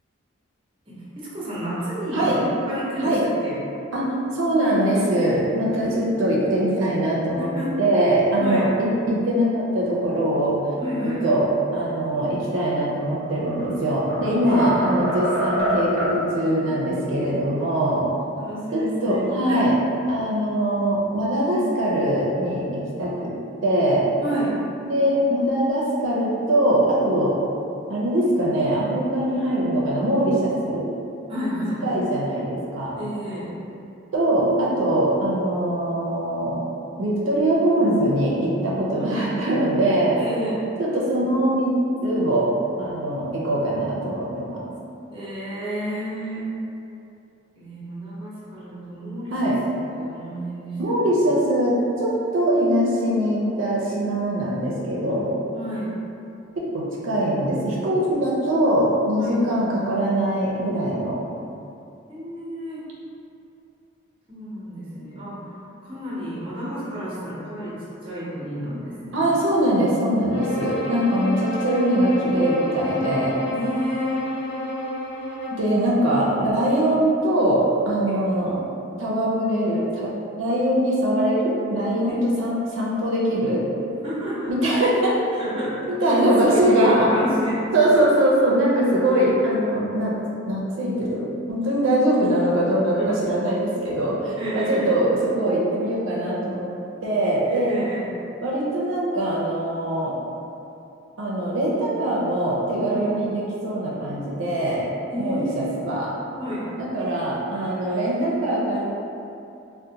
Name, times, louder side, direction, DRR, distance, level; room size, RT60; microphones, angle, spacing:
voice 1, 0.9-3.6 5.8-6.0 7.4-7.7 8.4-8.7 10.8-11.2 14.4-14.7 17.0-17.6 18.4-19.7 24.2-24.6 31.3-31.8 33.0-33.5 38.9-39.2 40.2-40.7 45.1-46.5 47.6-49.6 49.9-50.8 51.1-51.2 55.1-55.2 55.5-55.9 59.2-59.4 62.1-62.9 64.3-65.5 65.8-69.2 71.1-71.2 73.5-74.3 78.0-78.2 82.1-82.2 83.9-84.6 85.4-87.6 93.0-93.1 94.4-94.9 97.5-98.1 102.9-103.1 105.1-105.8 106.4-106.7, equal, 25° right, -8 dB, 0.7 m, -30 dB
voice 2, 3.9-10.6 11.2-11.4 11.7-18.1 18.7-19.7 20.1-23.3 23.6-24.1 24.8-27.3 27.9-30.9 31.8-33.0 34.1-36.6 37.0-40.2 40.8-41.8 42.0-42.5 42.8-44.6 49.3-49.6 50.8-55.3 56.6-61.2 69.1-73.3 75.5-78.6 79.0-80.1 80.4-83.6 84.5-85.4 85.9-87.1 87.7-90.1 90.5-96.7 97.0-97.7 98.4-100.1 101.2-104.9 105.2-106.1 106.8-108.8, right 1 dB, 70° right, -5 dB, 0.5 m, -22 dB
sound 1, 13.2-13.7 14.1-16.2, equal, 5° left, 0.9 m, -26 dB
Bowed string instrument, 70.3-75.7, left 1 dB, 60° left, 0.9 m, -30 dB
3.8 x 2.1 x 2.7 m, 2.7 s
head